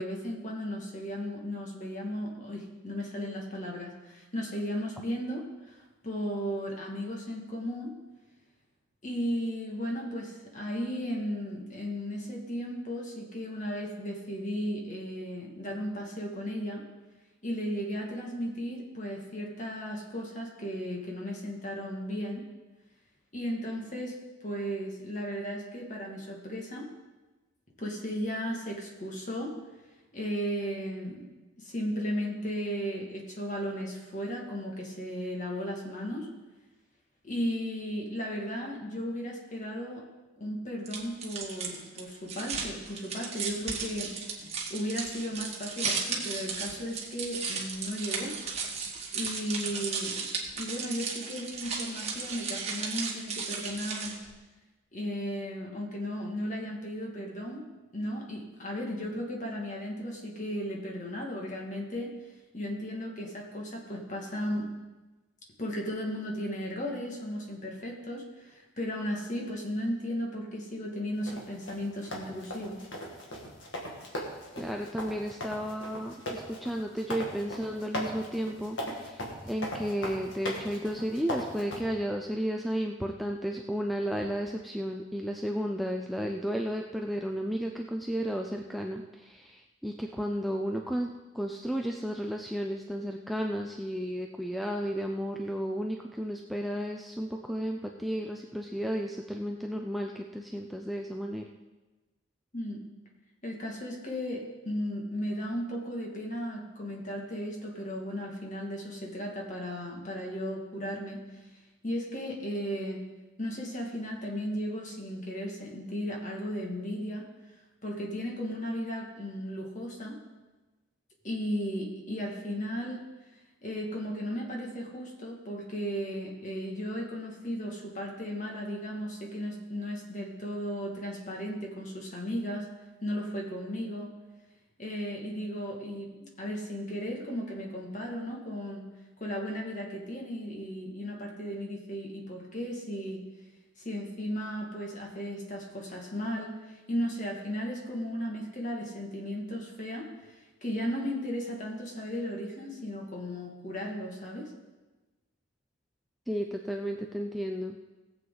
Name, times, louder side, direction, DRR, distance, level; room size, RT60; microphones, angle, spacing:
voice 1, 0.0-7.9 9.0-16.9 17.4-22.5 23.3-24.2 24.4-26.9 27.8-29.6 30.1-31.3 31.6-36.3 37.2-40.0 40.4-44.1 44.7-48.3 49.1-50.2 50.5-54.2 54.9-57.6 57.9-62.1 62.5-64.7 65.6-72.8 102.5-102.8 103.4-111.2 111.8-113.0 113.4-117.3 117.8-120.2 121.2-123.0 123.6-132.7 133.0-134.1 134.8-138.9 139.2-143.3 143.8-150.3 150.6-154.5, equal, 35° left, -1 dB, 2.0 m, -35 dB
sound 1, 40.9-54.3, right 5 dB, 30° right, 1.6 m, -35 dB
sound 2, 71.3-81.8, left 1 dB, 60° left, 2.2 m, -38 dB
voice 2, 74.6-101.5 156.3-157.8, equal, ahead, 1 dB, 0.4 m, -33 dB
19.0 x 7.9 x 3.9 m, 1.2 s
head